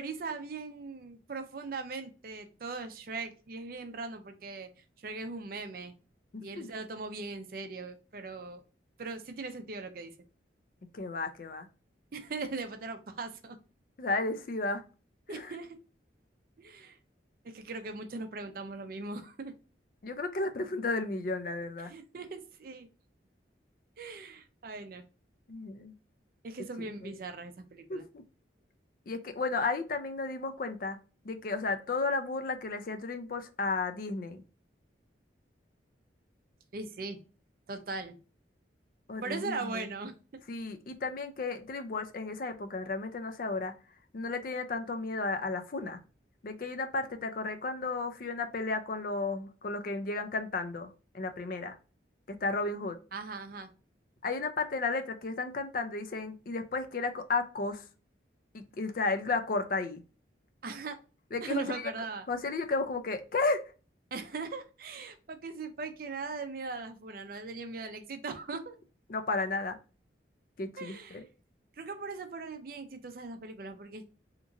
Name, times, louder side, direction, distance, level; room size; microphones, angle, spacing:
voice 1, 0.0-4.7 5.0-5.9 6.4-8.6 9.0-10.1 12.1-13.6 15.3-15.8 16.6-17.0 17.4-19.5 21.9-22.9 24.0-25.0 26.4-28.0 36.7-37.2 37.7-38.2 39.2-40.1 53.1-53.7 60.6-61.0 61.4-62.3 64.1-68.8 70.8-71.2 71.8-74.0, right 3 dB, 50° right, 0.4 m, -39 dB
voice 2, 6.3-6.7 10.9-11.7 14.0-14.8 15.3-15.5 20.0-21.9 25.5-25.9 26.8-27.1 27.9-28.2 29.1-31.0 31.2-34.4 39.1-39.9 40.5-43.7 44.1-46.0 46.4-51.8 52.3-53.0 54.2-57.9 58.5-60.0 61.3-61.8 62.3-63.6 69.1-69.8 70.6-71.2, left 3 dB, 50° left, 0.4 m, -33 dB
2.9 x 2.5 x 2.5 m
head